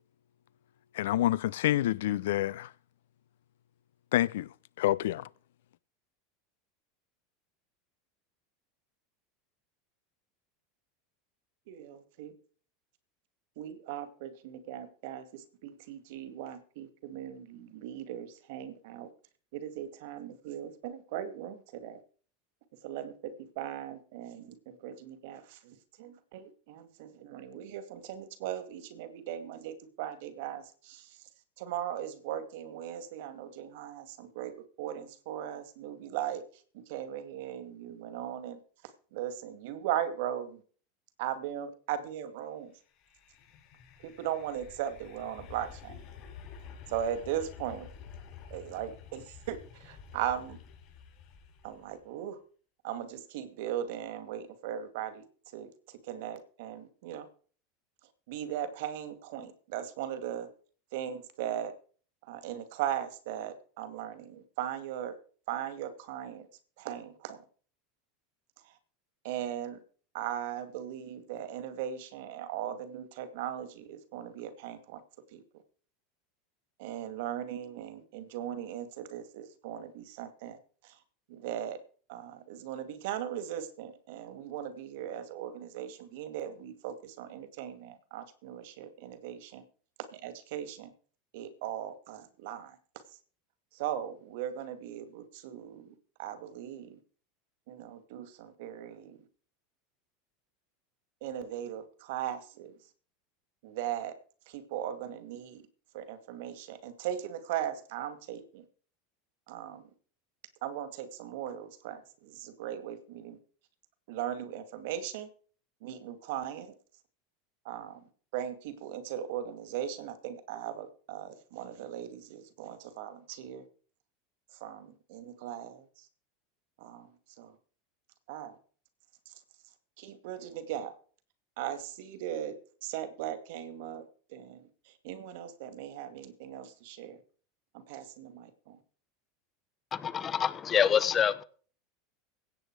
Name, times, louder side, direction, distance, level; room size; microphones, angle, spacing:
voice 1, 0.9-2.7 4.1-4.5 4.8-5.3, left 14 dB, 75° left, 0.5 m, -28 dB
voice 2, 11.7-12.3 13.6-19.1 19.5-22.0 22.8-31.3 31.6-36.4 36.7-38.6 39.1-40.6 41.2-42.7 44.0-46.0 46.9-47.9 48.5-50.6 51.6-52.4 52.8-55.2 55.5-57.3 58.3-60.5 60.9-61.7 62.2-65.1 65.5-66.5 66.8-67.4 68.6-68.8 69.2-69.8 70.1-75.0 75.3-75.4 76.8-80.6 80.8-81.0 81.3-81.8 82.1-89.6 90.1-90.9 91.3-92.8 93.7-97.0 97.7-99.2 101.2-102.8 103.6-104.1 104.5-105.6 105.9-108.7 109.5-109.9 110.6-113.4 114.1-115.3 115.8-116.7 117.6-123.7 124.5-126.1 126.8-127.1 127.4-127.6 128.3-128.6 129.3-129.4 130.0-130.9 131.6-132.5 132.8-134.0 134.3-137.2 137.7-138.8, right 10 dB, 65° right, 2.2 m, -38 dB
sound 1, 42.8-52.0, left 7 dB, 50° left, 4.7 m, -50 dB
voice 3, 139.9-141.4, left 8 dB, 35° left, 1.1 m, -26 dB
16.5 x 8.0 x 4.8 m
hypercardioid pair, 90°, 0 cm